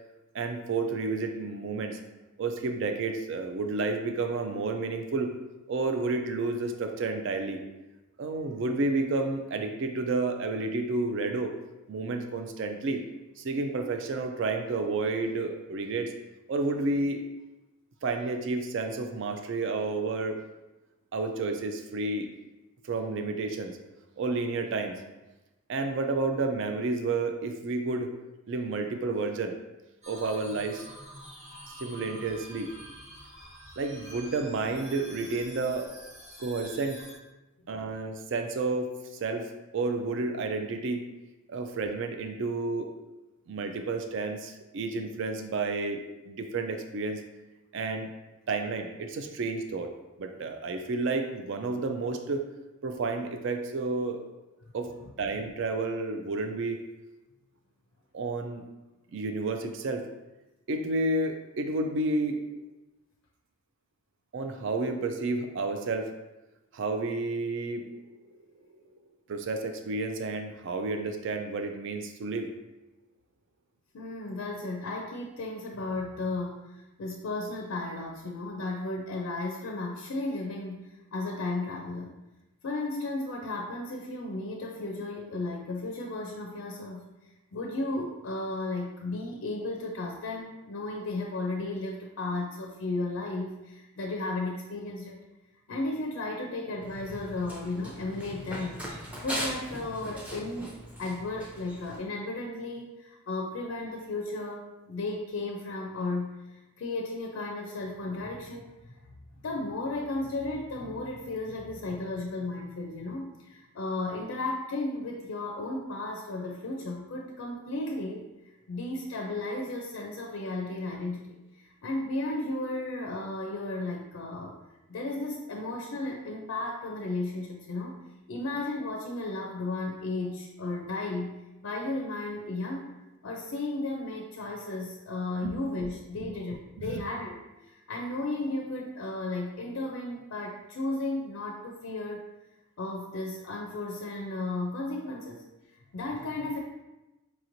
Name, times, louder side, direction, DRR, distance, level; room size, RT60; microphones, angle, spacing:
voice 1, 0.3-2.0 2.4-5.3 5.7-7.6 8.2-11.5 11.9-13.0 13.4-16.1 16.5-17.2 18.0-20.4 21.1-22.3 22.9-23.8 24.2-25.0 25.7-28.1 28.5-29.5 30.1-30.9 31.7-32.7 33.8-35.9 36.4-37.0 37.7-41.0 41.5-42.9 43.5-47.2 47.7-48.1 48.5-49.9 50.2-52.5 52.8-54.2 54.7-54.9 55.2-56.8 58.1-58.6 59.1-60.1 60.7-62.5 64.3-66.1 66.7-68.1 69.3-72.5 135.4-135.5 136.2-136.3 136.8-136.9, right 3 dB, 55° right, 5 dB, 0.3 m, -31 dB
sound 1, 30.0-37.1, equal, 30° right, 0.9 m, -47 dB
voice 2, 73.9-82.1 82.6-87.0 87.5-95.2 95.7-100.7 101.0-109.0 109.4-124.5 124.9-128.0 128.3-131.3 131.6-132.9 133.2-142.2 142.8-145.4 145.9-146.6, left 2 dB, 70° left, 0 dB, 0.4 m, -34 dB
Run, 96.8-102.0, equal, 5° right, 0.5 m, -40 dB
4.8 x 2.9 x 2.6 m, 1.0 s
head